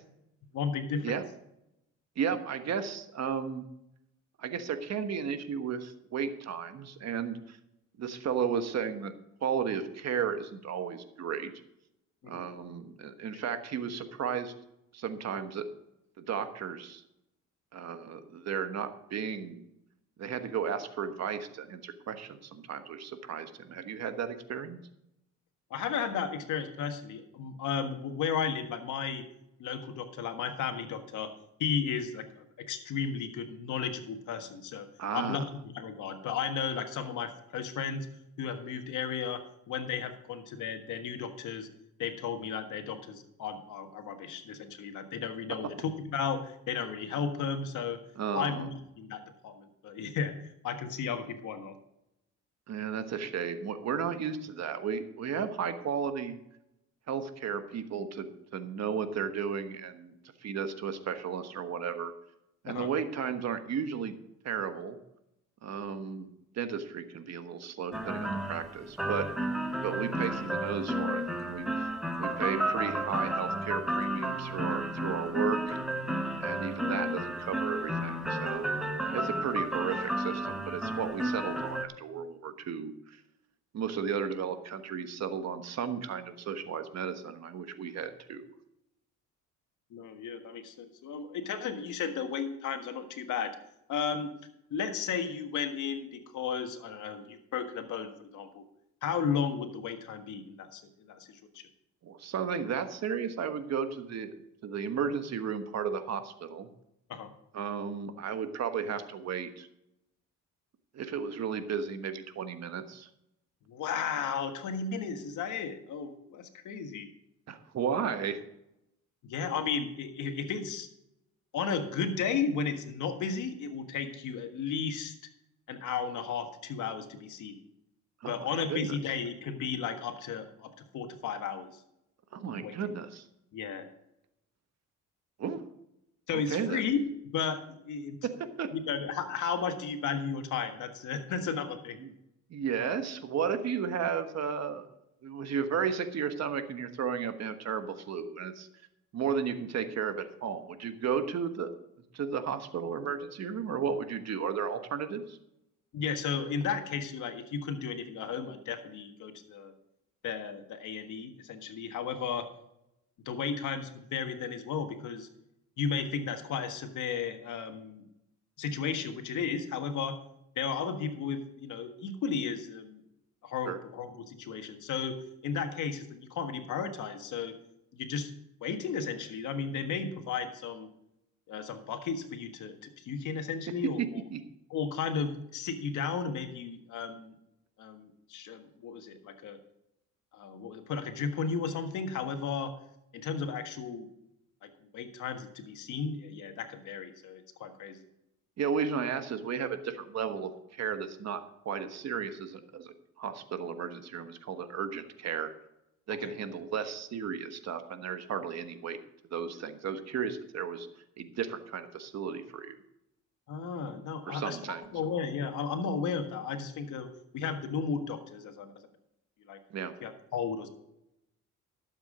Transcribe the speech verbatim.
one big difference. Yeah, yeah I guess um, I guess there can be an issue with wait times, and this fellow was saying that quality of care isn't always great. Mm-hmm. Um, in fact, he was surprised sometimes that the doctors, uh, they're not being, they had to go ask for advice to answer questions sometimes, which surprised him. Have you had that experience? I haven't had that experience personally. Um, where I live, like my local doctor, like my family doctor, he is like an extremely good, knowledgeable person. So ah. I'm lucky in that regard. But I know like some of my close friends who have moved area, when they have gone to their, their new doctors, they've told me like their doctors are, are, are rubbish, essentially. Like they don't really know what they're talking about. They don't really help them. So oh. I'm lucky in that department. But yeah, I can see other people are not. Yeah, that's a shame. We're not used to that. We we have high quality healthcare people to to know what they're doing and to feed us to a specialist or whatever. And uh-huh. the wait times aren't usually terrible. Um, dentistry can be a little slow depending on the practice, but but we pay through the nose for it. You know, we we pay pretty high healthcare premiums through our through our work, and, and even that doesn't cover everything. So it's a pretty horrific system, but it's what we settled on after World War Two. Most of the other developed countries settled on some kind of socialized medicine, and I wish we had too. No, yeah, that makes sense. Well, in terms of, you said the wait times are not too bad. Um, let's say you went in because, I don't know, you've broken a bone, for example. How long would the wait time be in that in that situation? Well, something that serious, I would go to the to the emergency room part of the hospital. Uh-huh. Um, I would probably have to wait. If it was really busy, maybe twenty minutes. Wow, twenty minutes, is that it? Oh, that's crazy. Why? Yeah, I mean, if, if it's on a good day, when it's not busy, it will take you at least an hour and a half to two hours to be seen. But oh on a goodness. busy day, it could be like up to up to four to five hours. Oh my waiting. goodness. Yeah. Ooh. So okay, it's free, then. but it's, you know, how, how much do you value your time? That's uh, that's another thing. Yes. What if you have, uh, if you're very sick to your stomach and you're throwing up, you have terrible flu, and it's more than you can take care of at home? Would you go to the to the hospital or emergency room, or what would you do? Are there alternatives? Yeah. So in that case, like if you couldn't do anything at home, I'd definitely go to the the the A and E essentially. However, the wait times vary then as well, because you may think that's quite a severe um, situation, which it is. However, there are other people with, you know, equally as um, horrible, sure. horrible situations. So in that case, it's that you can't really prioritize. So you're just waiting essentially. I mean, they may provide some uh, some buckets for you to, to puke in essentially, or, or or kind of sit you down and maybe um um what was it like a uh, what, put like a drip on you or something. However, in terms of actual like wait times to be seen, yeah, that could vary. So it's quite crazy. Yeah, the reason I asked is we have a different level of care that's not quite as serious as a, as a hospital emergency room. It's called an urgent care. They can handle less serious stuff, and there's hardly any weight to those things. I was curious if there was a different kind of facility for you. Ah, no, for some things. I'm not aware. Yeah, I'm not aware of that. I just think uh, we have the normal doctors, as I, as I you like. Yeah. We have old or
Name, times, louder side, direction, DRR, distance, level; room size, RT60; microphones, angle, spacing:
voice 1, 0.5-1.2 12.2-12.5 13.3-13.4 25.7-29.2 29.6-31.3 31.6-38.1 38.4-39.4 39.7-41.7 42.0-48.0 48.3-50.3 50.6-51.7 62.7-62.9 89.9-93.5 93.9-94.3 94.7-98.6 99.0-100.8 101.1-101.6 107.1-107.3 113.7-117.1 119.2-120.9 121.5-125.1 125.7-127.6 128.3-131.7 132.6-132.7 133.5-133.9 136.3-137.0 137.3-138.2 138.7-142.0 155.9-159.7 160.2-162.5 163.2-165.3 165.8-168.0 168.6-170.2 170.6-173.0 173.4-175.2 175.4-177.5 177.9-178.3 178.6-180.9 181.5-184.2 184.7-187.3 187.8-189.6 190.3-192.7 193.1-194.1 194.6-198.0 206.2-206.4 213.5-214.6 214.9-217.1 217.3-218.7 219.5-219.6 220.0-220.7, left 6 dB, 80° left, 7 dB, 1.6 m, -34 dB
voice 2, 2.2-3.6 4.4-7.6 8.0-9.1 9.4-11.5 12.3-14.5 14.9-15.7 16.2-17.0 17.7-19.6 20.2-24.8 35.0-35.4 48.2-48.7 52.7-56.4 57.1-60.1 60.4-62.1 62.6-64.1 64.4-65.0 65.6-69.5 69.8-71.9 72.2-75.8 76.4-78.7 79.1-83.2 83.7-88.5 102.0-104.3 104.6-106.7 107.5-109.7 110.9-113.1 117.5-118.4 128.2-129.0 132.3-133.3 135.4-135.6 136.3-136.8 138.2-138.7 142.0-142.1 142.5-144.9 145.2-148.7 149.1-151.7 152.1-155.4 173.7-173.8 184.0-184.4 198.6-205.5 206.1-209.0 209.3-210.9 211.2-212.8 214.3-214.8 219.7-219.9, right 7 dB, 60° right, 9 dB, 1.3 m, -34 dB
sound 1, 67.9-81.9, right 1 dB, ahead, 1.4 m, -32 dB
12.0 x 7.4 x 5.0 m, 0.83 s
cardioid pair, 90°, 30 cm